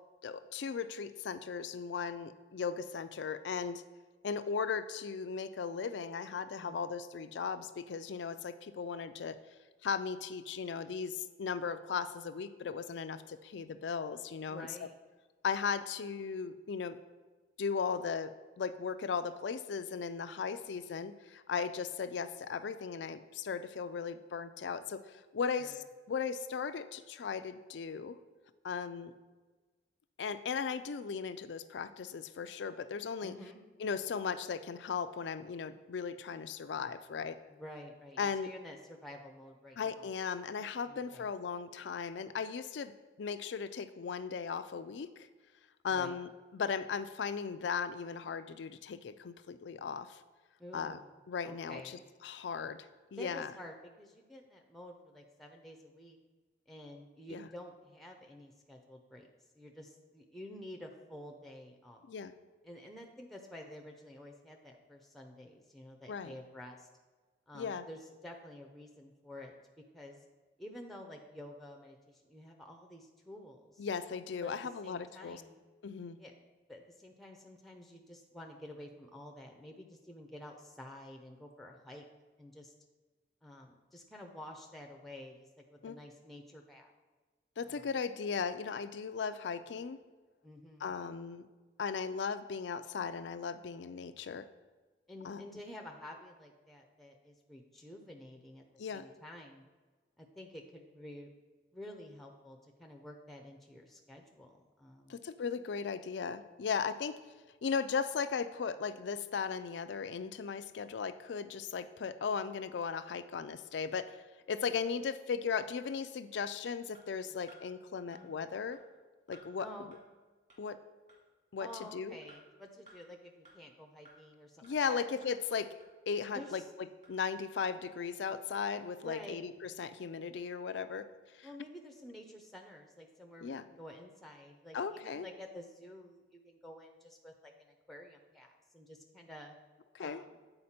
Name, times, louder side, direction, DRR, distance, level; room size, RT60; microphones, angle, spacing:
voice 1, 0.2-3.8 4.2-9.4 9.8-14.7 15.4-17.0 17.6-18.3 18.6-25.7 26.1-28.2 28.6-29.1 30.2-33.3 33.8-37.4 38.2-38.5 39.8-42.9 43.2-45.3 45.8-50.2 50.7-51.0 51.3-52.8 53.1-53.5 57.3-57.5 62.1-62.3 66.1-66.3 67.5-67.8 73.8-75.4 75.8-76.2 85.8-85.9 87.6-90.0 90.8-91.5 91.8-94.5 95.2-95.4 98.8-99.1 105.1-107.2 107.6-114.2 114.5-118.8 119.3-119.7 120.6-120.8 121.5-122.2 124.6-125.7 126.1-126.6 127.1-131.0 131.4-131.5 133.4-133.6 134.7-135.3 139.9-140.2, left 6 dB, 85° left, 12 dB, 0.4 m, -37 dB
voice 2, 14.5-14.9 25.6-25.8 33.2-33.6 37.5-40.1 40.9-41.3 45.9-46.2 50.6-51.1 51.4-52.0 53.1-56.2 56.7-59.3 59.5-62.1 62.6-66.9 67.5-69.5 69.9-70.2 70.6-73.9 74.4-75.6 76.2-76.3 76.7-82.0 82.4-82.7 83.4-86.9 87.6-87.9 90.4-90.9 95.1-99.6 100.2-101.3 101.7-105.2 118.1-118.3 119.6-119.9 121.6-125.1 126.3-126.6 129.0-129.4 131.4-139.6 140.0-140.4, left 1 dB, ahead, 1 dB, 0.5 m, -50 dB
sound 1, 116.9-117.0 117.5-117.6 118.1-118.2 118.7-118.8 119.3-119.4 119.9-120.0 120.5-120.6 121.1-121.2 121.7-121.8 122.3-122.4 122.9-123.0 123.4-123.5 124.0-124.2 124.6-124.7 125.2-125.3 125.8-125.9 126.4-126.5 127.0-127.1, right 2 dB, 45° right, 2.1 m, -57 dB
8.8 x 4.3 x 4.2 m, 1.3 s
head